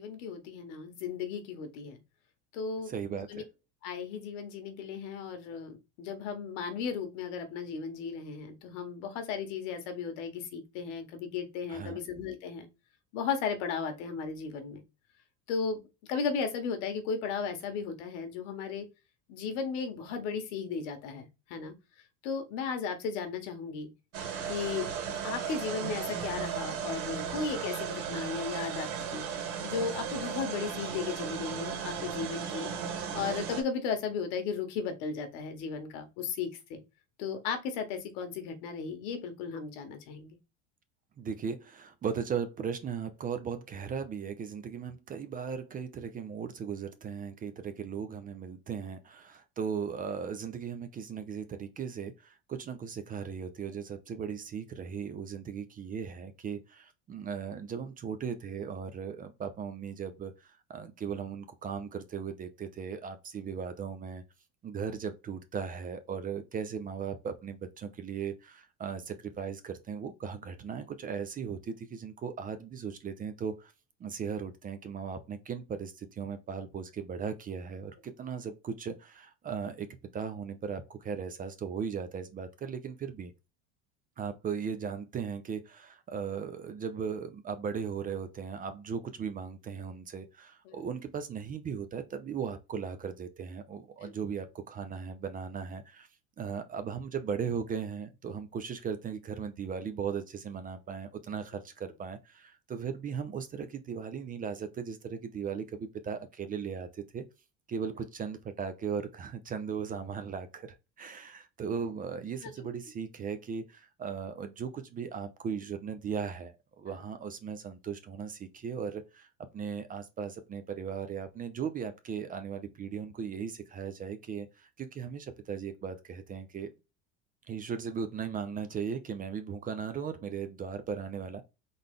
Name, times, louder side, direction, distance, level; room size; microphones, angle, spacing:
voice 1, 0.0-2.0 2.5-2.9 3.3-3.4 3.8-12.7 13.1-14.8 15.5-15.8 16.1-18.9 19.3-21.7 22.2-23.9 24.5-24.9 25.2-29.2 29.6-32.7 33.1-36.8 37.2-40.4 90.6-90.9 94.0-94.1 112.4-112.5, left 5 dB, 75° left, 1.5 m, -35 dB
voice 2, 2.9-3.4 11.7-12.0 41.2-64.2 64.6-73.7 74.0-79.9 80.1-83.3 84.2-96.1 96.4-107.2 107.7-110.7 111.0-119.3 119.5-126.7 127.5-131.4, right 6 dB, 25° right, 0.5 m, -37 dB
sound 1, 24.1-33.6, right 7 dB, 80° right, 2.0 m, -36 dB
4.0 x 3.3 x 3.7 m
supercardioid pair, 140°, 36 cm